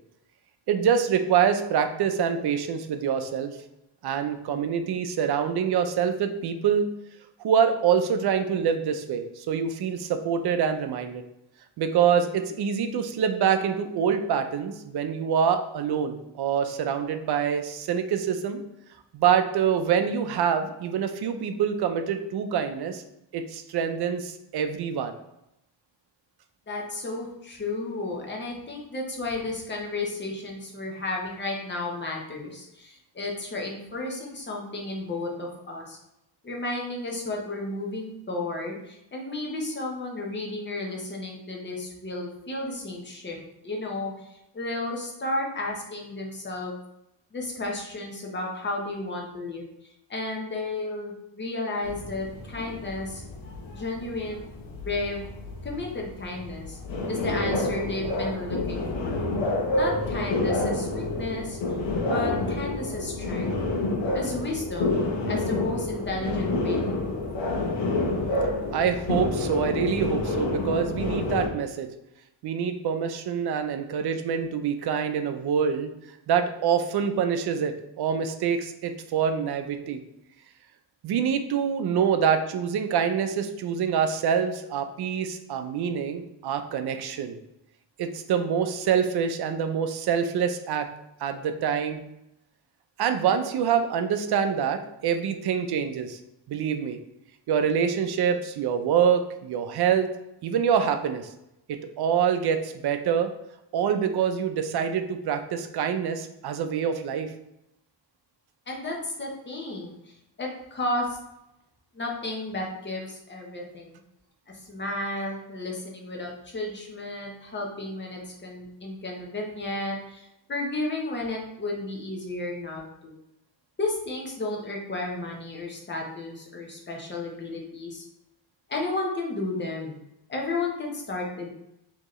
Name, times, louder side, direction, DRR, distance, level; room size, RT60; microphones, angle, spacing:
voice 1, 0.7-3.5 4.0-6.9 7.4-11.2 11.8-18.6 19.1-23.0 23.3-25.1 68.7-71.9 72.4-75.9 76.3-80.0 81.0-87.4 88.0-90.9 91.2-92.1 93.0-96.2 96.5-97.0 97.5-100.1 100.4-101.3 101.7-103.3 103.7-107.3, right 7 dB, 60° right, 7 dB, 0.5 m, -25 dB
voice 2, 26.7-36.0 36.4-43.4 43.6-46.7 47.3-49.7 50.1-53.2 53.7-54.5 54.8-55.3 55.6-56.8 57.1-59.2 59.6-61.6 62.1-63.5 64.1-65.0 65.3-67.2 108.7-111.2 111.9-114.0 114.5-123.1 123.8-128.0 128.7-130.0 130.3-131.5, left 2 dB, 25° left, -1 dB, 0.8 m, -33 dB
fireworks with crowd recorded from appartment, 51.8-71.5, left 2 dB, 80° left, 0.9 m, -29 dB
4.5 x 2.9 x 3.0 m, 0.84 s
wide cardioid pair, 165°, 45 cm